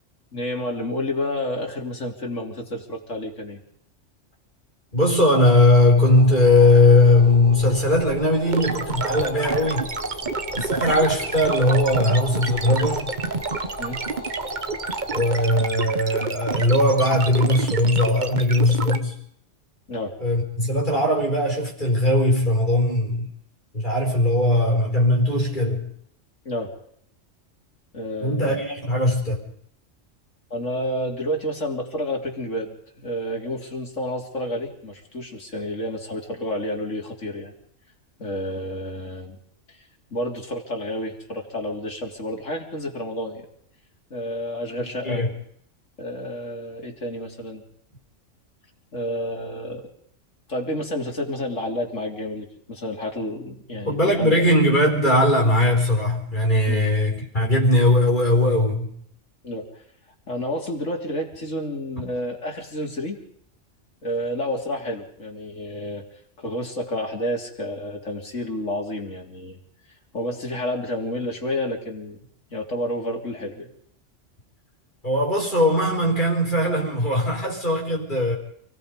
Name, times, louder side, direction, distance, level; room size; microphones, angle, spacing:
voice 1, 0.3-3.6 13.8-14.0 19.9-20.1 26.5-26.7 27.9-28.6 30.5-37.5 38.2-39.4 40.1-43.5 44.1-45.2 46.0-47.6 48.9-49.9 50.5-54.5 56.7-56.8 59.4-59.7 60.3-63.2 64.0-66.0 66.4-69.6 70.1-72.2 72.5-73.7, left 1 dB, 85° left, 4.0 m, -30 dB
voice 2, 4.9-9.9 10.5-13.1 15.1-19.1 20.2-23.3 23.7-25.9 28.2-29.4 44.8-45.3 53.8-59.0 75.0-78.4, left 1 dB, 40° left, 5.3 m, -19 dB
sound 1, 6.1-15.5, left 1 dB, 10° left, 6.9 m, -36 dB
sound 2, 8.5-19.0, right 4 dB, 40° right, 1.3 m, -29 dB
29.0 x 17.5 x 5.4 m
omnidirectional pair, 1.3 m